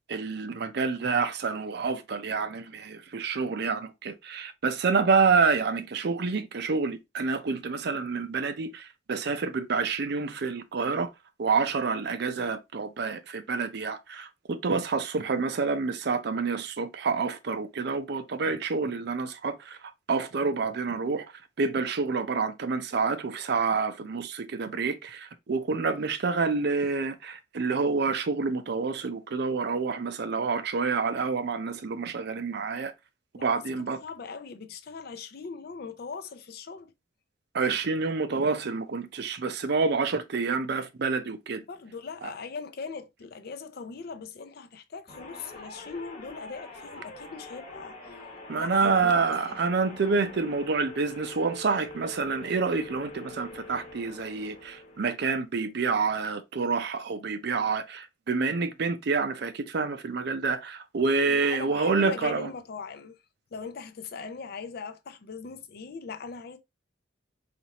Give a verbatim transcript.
المجال ده أحسن وأفضل يعني م في الشغل يعني وكده. بس أنا بقى يعني كشغلي كشغلي أنا كنت مثلًا من بلدي باسافر بيبقى عشرين يوم في القاهرة و10 الأجازة بتوع ب في بلدي يعني. كنت باصحى الصبح مثلًا من الساعة تمانية أفطر وكده، وبطبيعة شغلي اللي أنا أصحى أفطر وبعدين أروح. بيبقى الشغل عبارة عن ثمان ساعات وفي ساعة في النُص كده break. وكنا بنشتغل آه، اللي هو شغل متواصل وكده، وأروّح مثلًا لو أقعد شوية على القهوة مع الناس اللي هم شغالين معايا، لأ بس وبعدين كده باط صعب أوي، بتشتغل عشرين يوم متواصل في الشغل؟ عشرين يوم متواصل ما كنتش، بس باقعد عشر أيام بقى في بلدي وكده. برضه لأ، أيًا كانت الأجازة طويلة، بس أنت هتحتاج فلوس، العشرين يوم دول أدائك فيهم أكيد مش هيبقى ما أحسن حاجة أنا يعني. أنا انتبهت لموضوع الbusiness وأنصحِك مثلًا، إيه رأيِك لو أنتِ مثلًا فتحتِ زي مكان بيبيع آه، طُرَح أو بيبيع، بما إنِّك بنت يعني فأكيد فاهمة في المجال ده، و لأ، أنا وهاقول باحب لِك مجال على المطاعم، لو أنت هتسألني عايزة أفتح business إيه، لأ أنا عايزة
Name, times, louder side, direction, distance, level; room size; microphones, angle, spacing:
voice 1, 0.1-11.1 11.4-19.8 20.1-21.3 21.6-32.9 33.3-34.0 37.5-41.6 42.2-42.3 48.5-62.5, right 4 dB, 60° right, 0.5 m, -28 dB
voice 2, 34.0-36.9 41.7-48.2 48.6-49.1 61.2-63.2 63.5-66.6, left 5 dB, 55° left, 0.5 m, -40 dB
sound 1, 45.1-55.4, left 2 dB, 35° left, 1.0 m, -45 dB
4.2 x 2.5 x 2.9 m
head